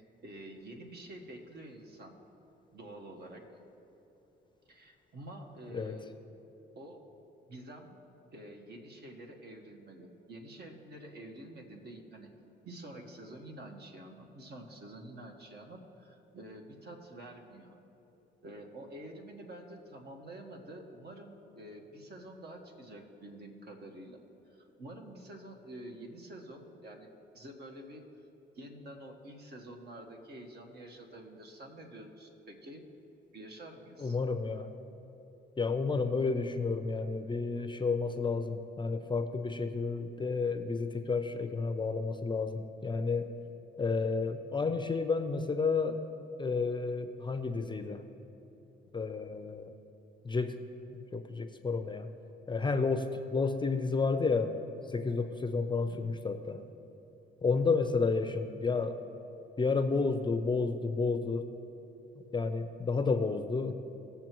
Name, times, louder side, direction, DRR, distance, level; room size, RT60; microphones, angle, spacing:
voice 1, 0.2-2.1 2.7-3.5 4.7-6.0 6.7-7.0 7.5-8.0 8.3-12.3 12.6-17.8 18.4-28.1 28.5-32.9 33.3-34.2 55.9-56.1, right 1 dB, 55° right, 2 dB, 1.4 m, -48 dB
voice 2, 5.7-6.0 34.0-34.7 35.6-43.3 43.8-46.0 46.4-48.0 48.9-49.7 50.2-50.6 50.9-52.1 52.5-54.6 54.9-56.6 57.4-59.0 59.6-61.5 62.2-63.7, left 4 dB, 25° left, 8 dB, 0.5 m, -31 dB
18.5 x 6.9 x 3.0 m, 3.0 s
cardioid pair, 90°, 20 cm